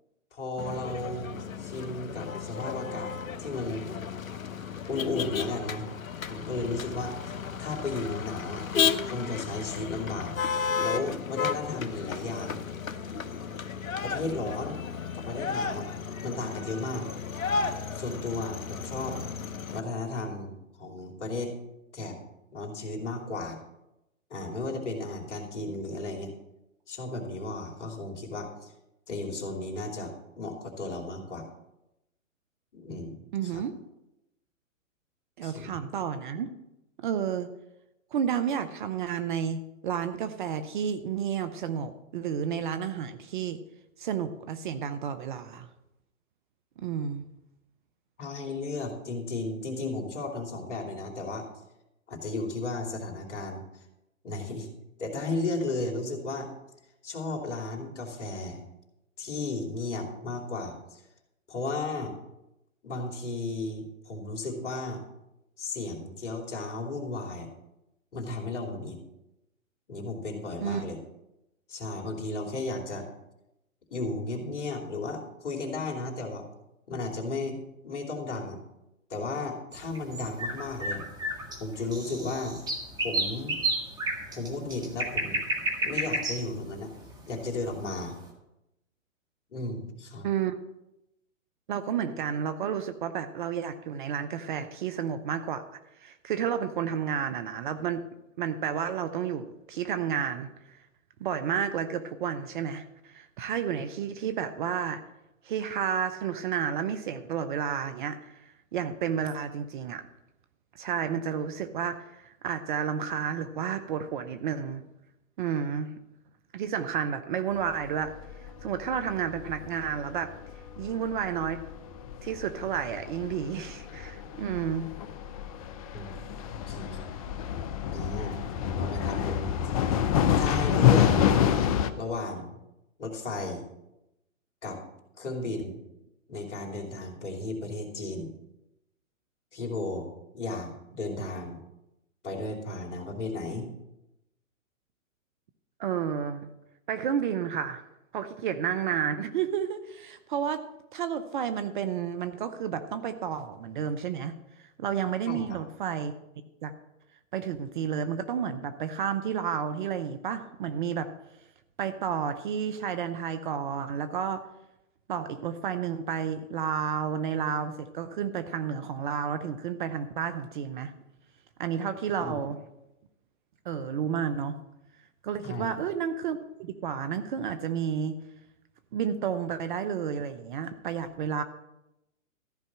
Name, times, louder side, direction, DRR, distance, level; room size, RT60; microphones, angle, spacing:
voice 1, 0.3-1.3 1.6-3.8 4.9-5.9 6.3-8.7 9.0-10.3 10.8-12.6 14.0-14.8 15.1-15.9 16.2-17.1 17.9-19.2 19.7-21.6 21.9-22.2 22.5-23.6 24.3-26.3 26.9-28.7 29.1-31.5 32.7-33.2 33.4-33.6 35.4-35.8 48.2-51.5 52.1-53.6 54.2-54.7 55.0-56.5 57.0-58.6 59.2-61.0 61.5-62.2 62.8-65.0 65.6-67.5 68.1-69.0 69.9-71.0 71.7-73.1 73.9-76.4 76.9-77.6 77.8-78.6 79.1-81.0 81.6-82.6 83.0-83.5 84.3-85.4 85.8-86.9 87.3-88.2 89.5-90.3 125.9-126.3 126.7-127.1 127.9-129.7 130.4-131.1 131.9-132.6 133.0-133.7 134.6-134.8 135.2-135.8 136.3-138.3 139.5-141.6 142.2-143.7 155.2-155.4 172.2-172.4 175.4-175.6, left 2 dB, 60° left, 2 dB, 3.0 m, -34 dB
Motor vehicle (road), 0.6-19.8, left 6 dB, 75° left, 1.0 m, -33 dB
voice 2, 33.3-33.8 35.4-36.5 37.0-37.5 38.1-43.6 44.0-45.7 46.8-47.3 70.6-70.8 90.2-90.6 91.7-95.6 96.0-98.0 98.4-100.8 101.2-105.0 105.4-110.1 110.7-114.8 115.4-115.9 116.5-120.3 120.8-121.6 122.2-124.9 130.7-130.9 145.8-146.5 146.9-147.8 148.1-156.1 156.6-156.7 157.3-161.1 161.8-164.4 165.1-170.9 171.6-172.6 173.7-174.6 175.2-178.2 178.9-181.4, right 8 dB, 35° right, 11 dB, 0.7 m, -31 dB
sound 1, 79.7-87.9, right 1 dB, 10° right, 1.8 m, -32 dB
sound 2, 117.6-131.9, left 10 dB, 25° left, 0.6 m, -28 dB
14.0 x 5.5 x 7.4 m, 0.91 s
hypercardioid pair, 130°, 41 cm